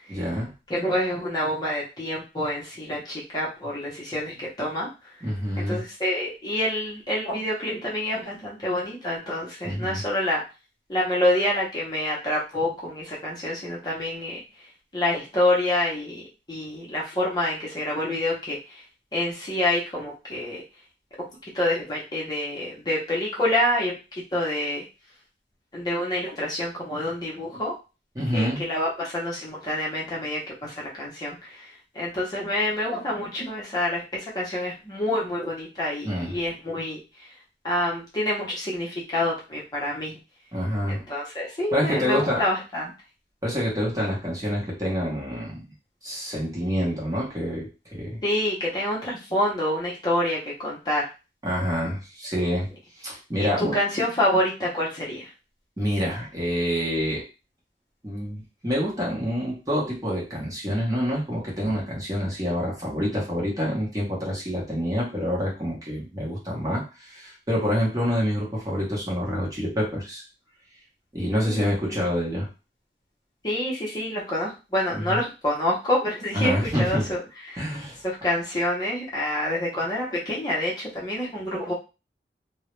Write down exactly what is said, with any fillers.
Ya. que pues es una bomba de tiempo en sí la chica por las decisiones que toma. Ujú, Entonces, eh, y el, el videoclip también es bastante bonito, entonces no es ujú. solo la, la melodía la que me atrapó con esa canción, sino también eh, la historia y, y la forma en que se grabó el video, que en sí hay como que un poquito de, va- eh, de, de película y un poquito de, de una ilustración como de un dibujo eh, Ujú. que la va pasando simultáneamente a medida que pasa la canción. Entonces me, me gusta mucho esa, esa canción, es muy, muy bonita y, Mm, y es muy, am, tiene mucho significado también para mí. ajá. Entonces, sí, Parece que me, te me gusta gusta, bastante. parece que te gustan las canciones que tengan sentimiento, ¿no? Que, que... Sí, que tenga un trasfondo, una historia que contar. Ajá, sí. Sí. ¿Y Mira, tu u- canción favorita cuál sería? mira, eh, mm, me gustan mm, todo tipo de canciones, ¿no? No es como que tenga una canción así ahora favorita, favorita. Un tiempo atrás sí la tenía, pero ahora es como que me gustan más. Pero, por ejemplo, uno de mis grupos favoritos son los Red Hot Chili Peppers. Y no sé si han escuchado de ellos. Sí, sí, sí, los conozco. Bueno, no Ujú. los conozco, pero sí he Ajá. escuchado su- sus canciones ah, desde cuando era pequeña. De hecho, también es un grupo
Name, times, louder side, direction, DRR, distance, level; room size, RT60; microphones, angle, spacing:
voice 1, 0.1-0.5 5.2-5.8 9.6-10.0 28.2-28.6 36.0-36.4 40.5-41.0 41.7-42.4 43.4-45.6 46.0-48.2 51.4-52.7 53.0-53.8 55.8-57.2 58.0-70.2 71.1-72.5 74.9-75.2 76.3-77.0 77.6-78.0, equal, 20° right, -4 dB, 0.8 m, -27 dB
voice 2, 0.7-4.9 5.6-10.4 10.9-14.4 14.9-16.2 16.5-18.8 19.1-20.6 21.2-24.8 25.7-27.7 28.3-37.3 37.6-40.1 40.9-42.9 48.2-51.1 53.4-55.3 71.3-72.0 73.4-77.2 77.5-77.7 78.0-81.7, left 1 dB, 25° left, -5 dB, 0.6 m, -27 dB
2.3 x 2.0 x 3.0 m, 0.30 s
head